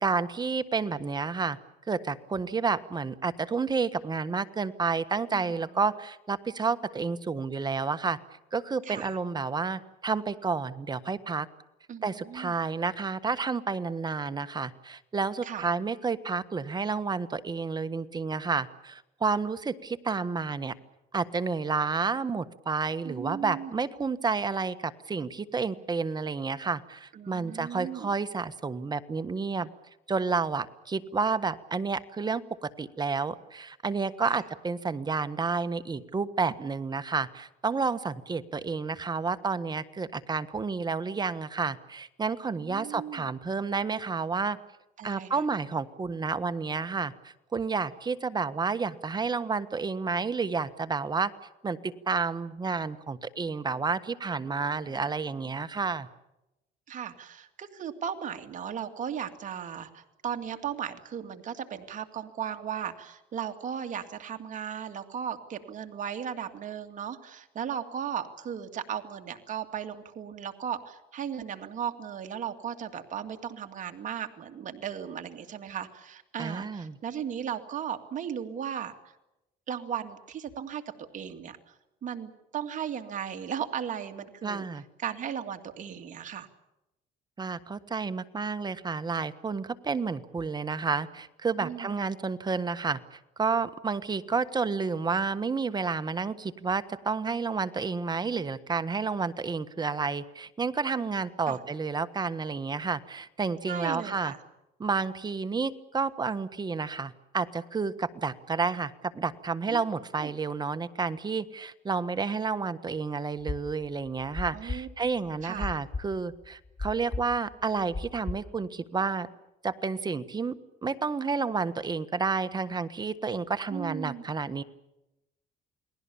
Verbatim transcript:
การที่เป็นแบบเนี้ยค่ะเกิดจากคนที่แบบเหมือนอาจจะทุ่มเทกับงานมากเกินไปตั้งใจแล้วก็รับผิดชอบกับตัวเองสูงอยู่แล้วอะค่ะก็คือเป็นอารค่ะมณ์แบบว่าทำไปก่อนเดี๋ยวค่อยพักอืแต่สุดมท้ายนะคะถ้าทำไปนานๆน่ะค่ะแล้วสุดท้ายค่ะไม่เคยพักหรือให้รางวัลตัวเองเลยจริงๆอะค่ะความรู้สึกที่ตามมาเนี่ยอาจจะเหนื่อยล้าหมดไฟหอืรือว่าแบบไม่มภูมิใจอะไรกับสิ่งที่ตัวเองเป็นอะไรอย่างเงี้ยค่ะอืมันจะค่อยมๆสะสมแบบเงียบๆ จนเราอะคิดว่าแบบอันเนี้ยคือเรื่องปกติแล้ว อันเนี้ยก็อาจจะเป็นสัญญาณได้ในอีกรูปแบบหนึ่งน่ะค่ะต้องลองสังเกตตัวเองนะคะว่าตอนเนี้ยเกิดอาการพวกนี้แล้วหรือยังอะค่ะงั้นขออนุอืญาตสอบถามมเพิ่มได้ไหมคะว่าอ่าได้ค่ะ เป้าหมายของคุณณวันเนี้ยค่ะคุณอยากที่จะแบบว่าอยากจะให้รางวัลตัวเองไหมหรืออยากจะแบบว่าเหมือนติดตามงานของตัวเองแบบว่าที่ผ่านมาหรืออะไรอย่างเงี้ยค่ะค่ะก็คือเป้าหมายเนาะเราก็อยากจะตอนเนี้ยเป้าหมายคือมันก็จะเป็นภาพกว้างๆว่าเราก็อยากจะทำงานแล้วก็เก็บเงินไว้ระดับหนึ่งเนาะแล้วเราก็คือจะเอาเงินเนี่ยก็ไปลงทุนแล้วก็ให้เงินเนี่ยมันงอกเงยแล้วเราก็จะแบบว่าไม่ต้องทำงานมากเหมือนเหมือนเดิมอะไรอย่างงี้ใช่ไหมคะอาอาแล้วทีนี้เราก็ไม่รู้ว่ารางวัลที่จะต้องให้กับตัวเองเนี่ยมันต้องให้ยังไงแล้วอะไรมันคือค่ะ การให้รางวัลตัวเองอย่างเงี้ยค่ะ ค่ะเข้าใจมากๆเลยค่ะหลายคนก็เป็นเหมือนคุณเลยนะคะคือแบอืมบทำงานจนเพลินน่ะค่ะก็บางทีก็จนลืมว่าไม่มีเวลามานั่งคิดว่าจะต้องให้รางวัลตัวเองไหมหรือการให้รางวัลตัวเองคืออะไรงั้นก็ทำงานต่อค่ะไปเลยแล้วกันอะไรอย่างเงี้ยค่ะแต่จริงใช่ๆแล้วค่ะเลยค่ะบางทีนี่ก็บางทีน่ะค่ะอาจจะคือกับดักก็ได้ค่ะกับดักทำให้อืเราหมดไฟมเร็วเนาะในการที่เราไม่ได้ให้รางวัลตัวเองอะไรเลยอะไรอย่างเงี้ยค่ะ อืมถ้าอย่างนั้นน่ะค่ะค่ะคือเขาเรียกว่าอะไรที่ทำให้คุณคิดว่าจะเป็นสิ่งที่ไม่ต้องให้รางวัลตัวเองก็ได้ทั้งๆที่ตัวเองก็อืทำงานหนักขม นาดนี้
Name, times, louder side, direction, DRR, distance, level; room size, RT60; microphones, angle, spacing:
voice 1, 0.0-1.6 1.9-8.2 8.5-11.5 12.0-20.7 21.1-29.7 30.1-44.6 45.0-51.3 51.6-56.1 76.4-77.0 84.4-84.8 87.4-104.3 104.8-119.3 119.6-120.5 120.8-124.6, right 4 dB, 25° right, 12 dB, 1.3 m, -30 dB
voice 2, 8.8-9.2 11.9-12.5 15.4-15.7 23.0-23.7 27.1-28.1 34.2-34.4 42.6-43.3 45.0-45.4 56.9-78.9 79.7-80.8 81.1-81.7 82.0-84.7 85.0-86.5 91.6-92.0 101.5-101.6 103.7-104.4 109.7-109.9 110.2-110.3 114.5-114.9 115.4-115.8 123.7-124.2, right 8 dB, 50° right, 6 dB, 2.4 m, -36 dB
sound 1, 113.4-118.6, left 3 dB, 15° left, 1.2 m, -35 dB
29.0 x 20.0 x 7.1 m, 0.93 s
cardioid pair, 110°, 17 cm